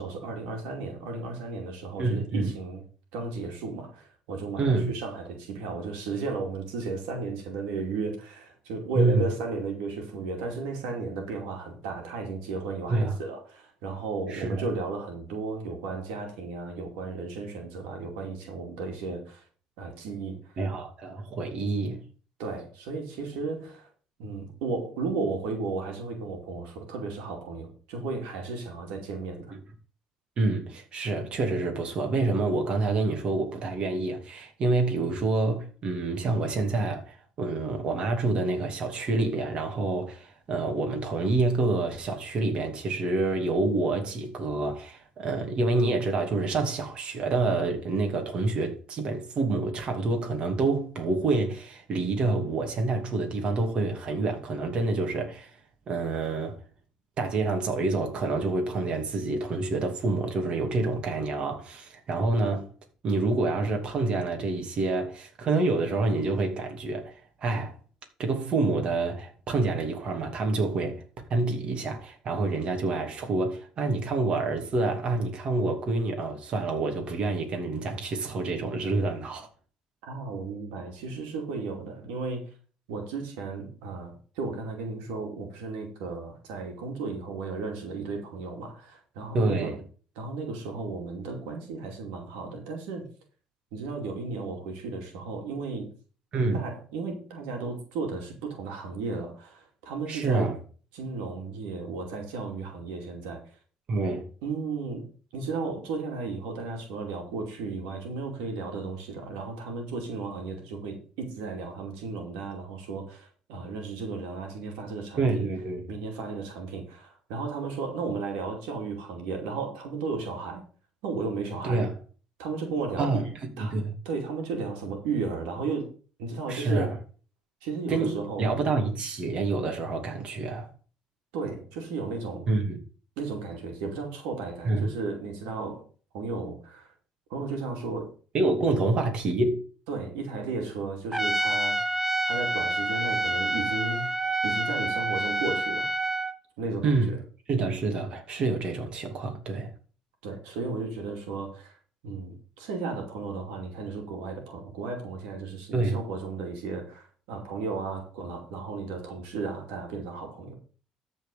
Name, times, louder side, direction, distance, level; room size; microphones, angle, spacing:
voice 1, 0.0-2.8 3.1-19.4 19.8-20.4 22.4-23.9 24.2-29.5 80.0-82.5 82.9-89.7 90.2-93.1 93.7-95.9 96.5-100.5 100.9-103.6 104.4-115.5 115.9-120.6 121.0-121.8 122.4-123.2 123.6-123.8 124.0-125.9 126.2-126.9 127.6-128.5 131.3-132.5 133.2-135.8 136.1-136.9 137.3-138.1 138.7-138.8 139.9-141.8 142.3-144.1 144.4-145.9 146.6-147.2 150.2-151.8 152.0-160.5, right 4 dB, 90° right, 2.6 m, -34 dB
voice 2, 2.0-2.5 4.6-4.9 8.9-9.3 12.9-13.2 14.3-14.7 20.6-22.0 29.5-29.6 30.4-55.6 55.9-56.6 57.2-62.7 63.0-67.8 68.2-71.0 71.3-79.5 89.3-89.8 96.3-96.6 100.1-100.6 103.9-104.3 115.2-115.9 121.6-121.9 123.0-123.2 123.6-123.9 126.5-127.0 127.9-130.7 132.5-132.8 134.6-134.9 138.3-139.6 146.8-147.2 147.5-149.7 155.7-156.0, right 3 dB, 50° right, 2.7 m, -27 dB
Trumpet, 141.1-146.4, right 2 dB, 10° right, 0.9 m, -27 dB
13.5 x 4.6 x 5.4 m
cardioid pair, 95°, 2 cm